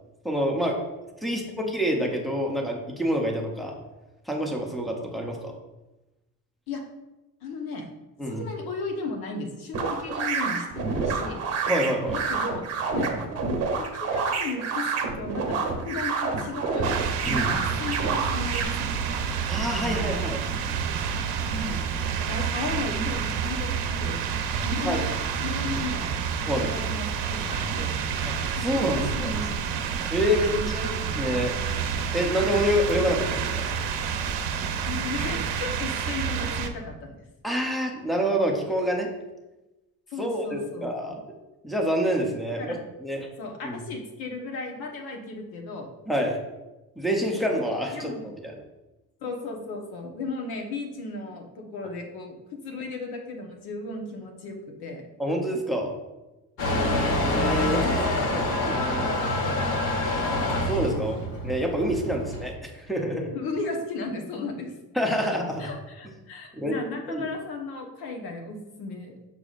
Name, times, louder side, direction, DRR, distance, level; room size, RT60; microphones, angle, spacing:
voice 1, 0.2-0.8 1.2-3.7 4.3-5.5 8.2-8.4 11.7-12.2 13.0-13.1 17.2-17.5 19.5-20.4 24.8-25.0 26.4-26.7 28.3-29.3 30.1-31.5 32.1-33.7 37.4-39.1 40.2-41.2 41.6-42.7 43.0-43.3 43.6-43.8 46.1-46.4 47.0-48.1 48.4-48.5 55.2-55.9 57.2-59.2 60.7-61.2 61.4-63.3 64.9-65.7 66.6-66.8 67.1-67.3, equal, ahead, 1 dB, 0.6 m, -27 dB
voice 2, 1.2-1.9 6.7-6.8 7.4-7.8 8.3-11.4 12.1-12.6 12.9-13.1 13.4-16.9 17.2-19.3 19.8-20.1 21.5-21.8 22.0-25.2 25.4-26.1 26.6-28.0 28.6-28.7 28.9-29.6 30.4-31.1 32.9-33.0 34.9-37.1 40.1-41.2 42.6-42.8 43.4-45.9 47.9-48.3 49.2-52.4 52.6-55.0 56.6-59.7 63.3-64.7 65.6-69.1, left 3 dB, 75° left, 2 dB, 1.2 m, -35 dB
sound 1, 9.7-18.6, right 5 dB, 40° right, 0.8 m, -28 dB
sound 2, 16.8-36.7, right 7 dB, 80° right, 0.8 m, -29 dB
Motor vehicle (road) / Engine starting / Accelerating revving vroom, 56.6-62.5, left 1 dB, 55° left, 1.5 m, -26 dB
6.8 x 6.0 x 2.5 m, 1.0 s
cardioid pair, 170°, 38 cm